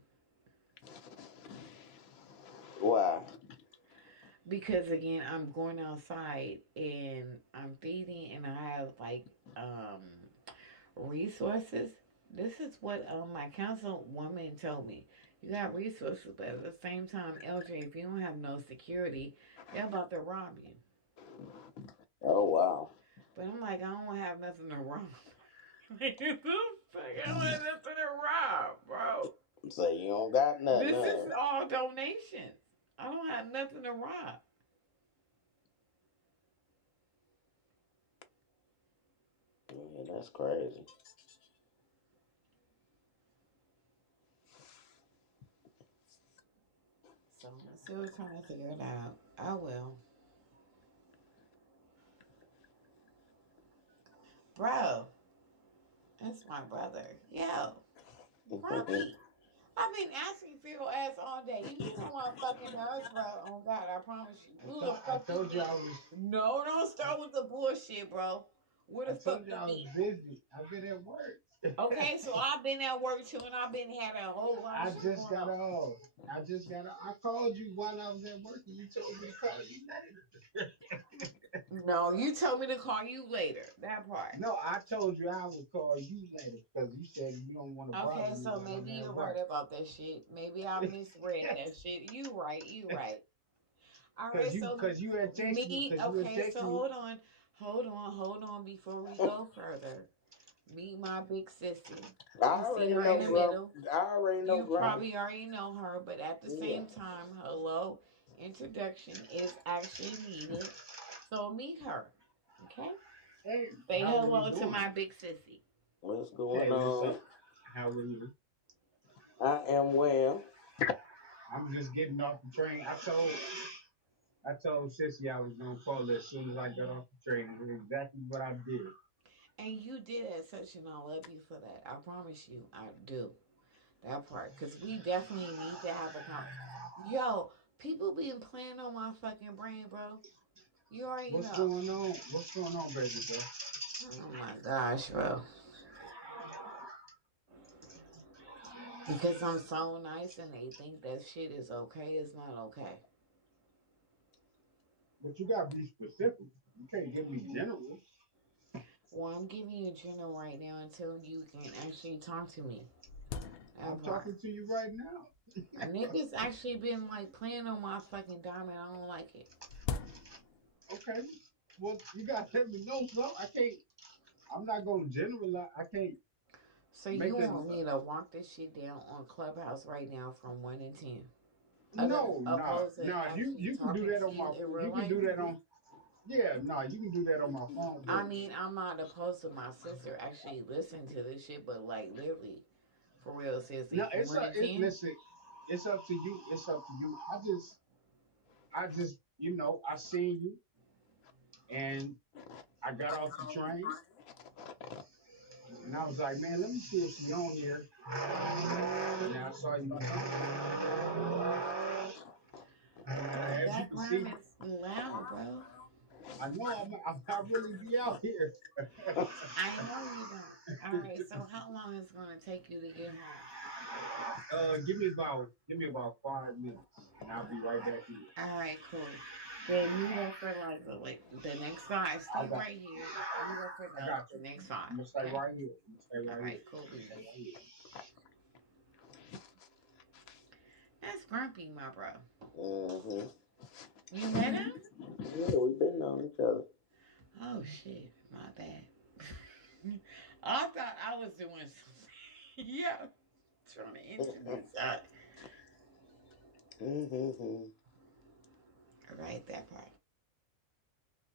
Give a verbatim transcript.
Why? Because again, I'm going outside and I'm feeding and I have like um, resources. This is what um, my councilwoman told me. You got resources, but at the same time, L J, if you don't have no security, they're about to rob you. Oh, wow. But I'm like, I don't have nothing to rob. I don't have nothing to rob, bro. So you don't got nothing. This huh? is all donations. I don't have nothing to rob. Yeah, that's crazy. So I'm still trying to figure it out. I will. Bro, that's my brother. Yo, Robbie, I've been asking for your ass all day. You need some motherfucking nerves, bro. Oh, God, I promise you. I, thought, I told you I was... No, don't start with the bullshit, bro. Where the I fuck you I was busy. I've been at work. Okay, so I've been at work, too, and I've been had a whole lot of I shit just got off. I just got off. I called you while I was at work, and you told me to call you later. No, you told me to call you later. That part. No, I told you I would call you later because you said you don't want to bother me. Okay, so maybe you're right about that shit. Maybe I misread that shit. You right. You right. All right, you, so because you had texted me. Okay, so hold on, hold on, hold on before we go further. Meet my big sissy. I already know. In the middle. I already know. You bro. probably already know her, but at the yeah. same time, hello, introduction is actually needed. So meet her, okay? Hey, say hello to my big sissy. What's going hey, on? How are you? I am well. I'm just getting off the train. I told, I told Sissy I was gonna call her as soon as I got off the train. That's exactly what I did. And you did as such, and I love you for that. I promise you, I do. That part. Because we definitely need to have a conversation. Yo, people been playing on my fucking brain, bro. You already What's know. What's going on? What's going on, baby, bro? Oh, my gosh, bro. Because I'm so nice, and they think that shit is okay. It's not okay. But you got to be specific. You can't give me general. Well, I'm giving you a general right now until you can actually talk to me. I'm part. talking to you right now. Niggas actually been like playing on my fucking diamond. I don't like it. Okay. Well, you gotta let me know, bro. I can't. I'm not gonna generalize. I can't. So you want me to walk this shit down on Clubhouse right now from one to ten? No, no, no. You you can do that on my. You can do that on. Yeah, no, nah, you can do that on my phone. Bro. I mean, I'm not opposed to my sister actually listening to this shit, but like literally, for real, sis. No, it's up, it, listen, it's up to you. It's up to you. I just, I just, you know, I seen you, and I got off the train, and I was like, man, let me see if she's on here. And I saw you. As you can see, loud, bro. I know I'm, I'm not really be out here. I know you don't. All right, so how long is it going to take you to get home? Uh, give me about give me about five minutes, and I'll be right back here. All right, cool. Then you go for like the like the next five. Stay right here. You go for the, I got you. the next five. I'm gonna stay okay? right here. I'm gonna stay right All right, here. cool. Stay right here. That's Grumpy, my bro. Mm-hmm. You met him? Yeah, we've been knowing each other. Oh, shit. My bad. I thought I was doing something. Yeah. Trying to introduce us. Mm-hmm. All right, that part.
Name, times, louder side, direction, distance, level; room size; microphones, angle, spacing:
voice 1, 0.8-3.4 19.7-19.8 21.2-21.9 22.2-22.9 27.3-27.6 29.7-31.3 39.7-40.8 44.6-44.7 58.5-59.1 61.8-62.1 63.0-63.1 99.1-99.3 102.3-103.5 103.8-104.9 106.5-106.9 110.5-110.6 116.0-117.2 119.4-120.5 120.8-120.9 184.6-184.8 185.2-185.5 187.7-188.2 190.4-190.5 202.5-202.6 203.4-203.5 203.8-204.0 204.6-205.0 209.9-210.0 212.5-212.6 214.0-214.1 215.1-215.4 215.7-215.9 216.2-216.7 217.3-217.4 219.2-219.3 239.1-239.5 240.3-240.4 242.5-243.3 243.7-243.9 244.1-244.7 245.0-246.6 254.2-254.6 256.8-257.7, left 6 dB, 90° left, 1.2 m, -33 dB
voice 2, 4.1-9.2 9.6-11.9 12.3-15.0 15.4-20.8 23.4-25.2 25.9-29.3 30.7-32.5 33.0-34.4 47.4-49.9 54.6-55.1 56.2-57.7 58.6-59.2 59.8-65.7 66.1-68.4 68.9-69.9 71.8-75.5 81.1-81.2 81.7-84.4 87.9-93.2 94.2-94.9 95.3-97.2 97.6-100.1 100.7-102.1 102.5-103.7 104.4-108.0 108.4-110.7 111.3-112.1 112.8-113.0 113.9-115.6 129.6-133.3 134.0-136.4 137.0-137.5 137.8-140.2 140.9-141.7 144.0-146.1 147.5-148.0 148.4-148.5 149.1-153.0 159.1-162.8 163.8-164.2 165.8-169.4 176.9-181.2 182.0-185.1 188.1-192.6 193.3-194.9 213.3-214.3 214.6-215.7 216.3-216.4 219.6-220.5 220.8-223.4 227.8-227.9 228.4-229.2 229.7-233.1 233.4-234.9 235.2-235.4 236.3-237.2 241.0-242.5 242.9-243.1 244.1-244.8 247.3-248.8 249.2-253.1 253.7-255.6 259.1-259.8, right 3 dB, 65° right, 1.4 m, -38 dB
voice 3, 64.6-66.1 67.0-67.1 69.2-71.4 71.6-72.1 74.4-80.2 80.5-81.6 84.3-89.4 90.7-90.9 91.4-91.5 92.9-93.0 94.3-96.8 103.0-103.4 104.8-105.0 109.4-109.6 109.9-111.3 112.5-114.8 116.5-117.2 117.6-118.3 119.2-119.4 121.4-123.9 124.4-129.0 134.9-135.0 135.4-137.2 141.3-144.5 145.9-147.1 147.9-149.2 150.7-150.8 155.2-156.5 156.7-158.0 158.7-158.8 161.6-162.1 163.8-165.3 165.5-166.1 169.7-170.4 170.8-171.5 171.8-174.2 174.5-176.2 177.1-177.8 181.9-185.6 185.9-188.2 193.9-197.7 198.7-200.6 201.7-202.2 202.8-203.9 205.3-212.3 213.0-214.3 216.4-221.0 221.3-221.4 223.0-230.7 231.4-232.6 232.9-234.4 234.9-236.6 236.8-238.1, right 4 dB, 20° right, 1.2 m, -37 dB
sound 1, 160.1-160.2 160.4-160.5 161.2-161.3 162.0-162.1 162.4-164.2 164.9-165.4 166.3-167.6 168.9-170.7, left 6 dB, 65° left, 0.6 m, -44 dB
3.7 x 2.6 x 2.7 m
omnidirectional pair, 1.4 m